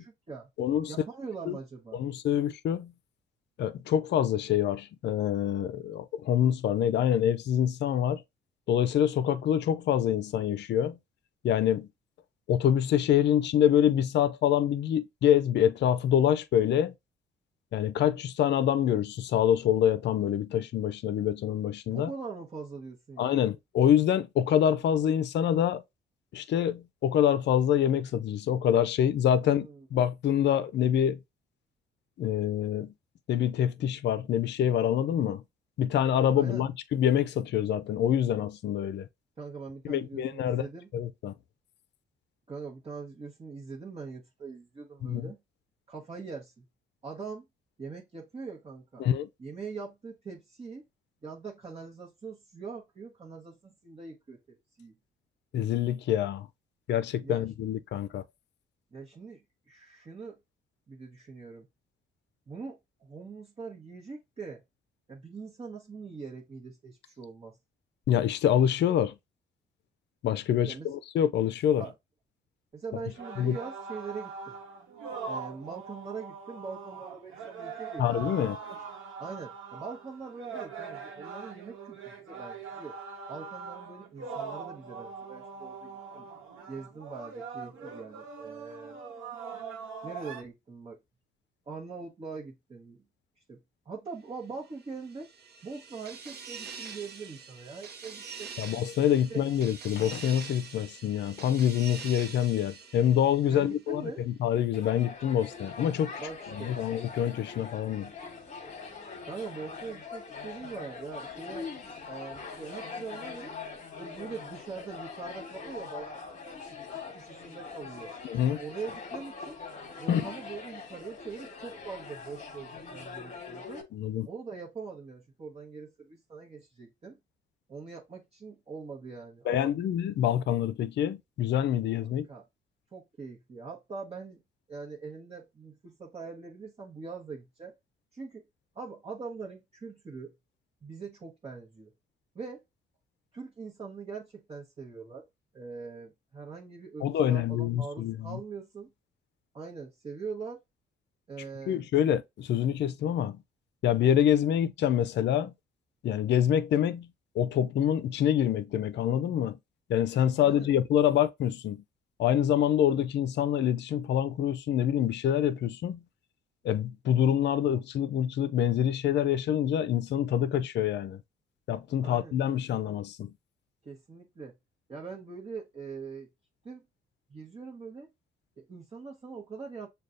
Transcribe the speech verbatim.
düşük ya. Onun se Yapamıyorlar mı acaba? onun sebebi şu, eee, çok fazla şey var. Eee, homeless var. Neydi? Aynen, evsiz insan var. Dolayısıyla sokakta da çok fazla insan yaşıyor. Yani otobüste şehrin içinde böyle bir saat falan bir gi gez, bir etrafı dolaş böyle. Yani kaç yüz tane adam görürsün sağda solda yatan böyle bir taşın başında, bir betonun O başında. kadar mı fazla diyorsun yani? Aynen. O yüzden o kadar fazla insana da işte o kadar fazla yemek satıcısı, o kadar şey. Zaten Hımm. baktığında ne bir eee, ne bir teftiş var, ne bir şey var, anladın mı? Bir tane araba Aynen. bulan çıkıp yemek satıyor zaten. O yüzden aslında öyle. Kanka ben bir Kim tane ekmeğini videosunu nereden izledim. çıkarırsa. Kanka bir tane videosunu izledim ben YouTube'da izliyordum Hı hı. böyle. Kafayı yersin. Adam yemek yapıyor ya Hı kanka. hı. Yemeği yaptığı tepsiyi yanda kanalizasyon suyu akıyor. Kanalizasyon suyunda yıkıyor tepsiyi. Rezillik ya. Gerçekten Ya, rezillik kanka. ya şimdi şunu bir de düşünüyorum. Bunu homeless'lar yiyecek de ya bir insan nasıl bunu yiyerek midesine hiçbir şey olmaz? Ya işte alışıyorlar. Başka bir Ya mes açıklaması yok. Alışıyorlar. bak mesela ben şimdi bu yaz şeylere gittim. Eee, Balkanlara gittim. Balkanlarda ben işte ülke Harbi gezdim. mi? Aynen. Ya Balkanlar böyle değil kanka. Onların yemek kültürü bize benziyor. Balkanların böyle insanları da bize benziyor. Ben şimdi orada gittim. Gezdim bayağı da keyifli bir yerde. Eee, nerelere gittim bak. Arnavutluğa gittim. İşte hatta Ba Balkan ülkelerinde Bosna hariç hepsine gittim diyebilirim sana ya. Hepsine gittim. Ya Bosna'ya da İşte gitmen gerekiyordu. Bosna'ya nasıl gitmezsin ya? Tam gezilmesi gereken bir yer. Hem doğal Sen güzellik gittin olarak mi? hem tarihi güzel. Ben gittim Bosna'ya ama çok Bak küçüktüm. işte. Ben on iki on üç yaşında falandım. Kanka Bosna'ya gitmek istedim ya. Ya şeye eee, işte hep planlıyorum. Böyle dışarıda yukarıda kalıyor ya Balkan köşesinde kalıyor. Hı hı. Oraya gitmem için ortamı böyle yukarıya çevirip çok fazla boş yol gitmem gerekiyordu. Anladım. Onu da yapamadım yani. Çünkü oradan geri Sırbistan'a geçecektim. Onu yapmak için olmadı yani. Ama Beğendin mi Balkanları peki? Güzel miydi gezmek? kanka çok keyifli. Hatta ben yani elimde bir fırsat ayarlayabilirsem bu yaz da gideceğim. Çünkü abi adamların kültürü bize çok benziyor. Ve Türk insanını gerçekten seviyorlar. Eee, herhangi bir O da ırkçılığa önemli falan bir unsur maruz yani. kalmıyorsun. Aynen seviyorlar. Çünkü Eee şöyle, sözünü kestim ama ya bir yere gezmeye gideceğim mesela. Yani gezmek demek o toplumun içine girmek demek, anladın mı? Yani sen sadece aynen. yapılara bakmıyorsun. Aynı zamanda oradaki insanla iletişim falan kuruyorsun, ne bileyim bir şeyler yapıyorsun. E, bu durumlarda ırkçılık, mırkçılık benzeri şeyler yaşanınca insanın tadı kaçıyor yani. Yaptığın Aynen tatilden bir şey kesin. anlamazsın. Kesinlikle. Ya ben böyle eee gittim geziyorum böyle. Ya insanlar sana o kadar ya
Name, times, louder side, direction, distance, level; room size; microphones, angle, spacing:
voice 1, 0.0-0.5 0.9-2.0 21.9-23.4 29.4-29.8 36.3-36.6 39.4-40.9 42.5-45.4 45.9-46.6 47.0-47.4 47.8-49.0 49.4-50.8 51.2-55.0 57.2-57.5 58.9-60.4 60.9-61.7 62.5-64.6 65.1-67.6 70.7-70.9 71.8-71.9 72.7-74.6 75.3-78.1 78.6-78.8 79.2-83.0 83.3-86.3 86.7-89.0 90.0-91.0 91.7-93.0 93.5-95.3 95.6-98.5 99.3-99.4 103.5-104.2 106.2-106.7 109.3-111.7 112.1-113.6 114.0-118.1 118.5-119.6 120.0-123.8 124.3-127.2 127.7-129.7 132.1-132.4 132.9-134.4 134.7-137.8 138.1-138.4 138.7-140.3 140.8-141.9 142.3-142.6 143.3-145.3 145.5-148.9 149.5-150.6 151.3-151.9 153.9-154.1 160.4-160.7 172.0-172.4 172.7-172.8 173.8-174.5 174.9-176.3 176.6-176.8 177.3-178.1 178.6-179.9, right 5 dB, 30° right, 1.0 m, -42 dB
voice 2, 0.6-1.0 1.5-1.6 1.9-2.9 3.6-8.2 8.7-11.0 11.4-11.9 12.5-16.9 17.7-22.1 23.2-25.8 26.3-31.2 32.2-32.9 33.3-35.4 35.8-39.1 39.8-40.6 40.9-41.3 45.0-45.3 49.0-49.3 55.5-56.5 56.9-58.2 68.1-69.1 70.2-71.8 73.4-73.6 78.0-78.6 98.6-106.1 106.6-108.1 118.2-118.6 120.1-120.2 123.9-124.3 129.5-132.3 147.0-148.4 151.7-153.4 153.8-155.5 156.0-157.1 157.4-159.6 159.9-161.8 162.2-166.0 166.6-171.2 171.7-173.3, left 10 dB, 60° left, 0.4 m, -26 dB
sound 1, 73.1-90.4, right 5 dB, 85° right, 1.1 m, -42 dB
sound 2, 94.8-103.9, right 6 dB, 55° right, 0.8 m, -45 dB
sound 3, 104.7-123.8, left 4 dB, 35° left, 1.1 m, -43 dB
6.4 x 2.3 x 2.5 m
cardioid pair, 90°, 20 cm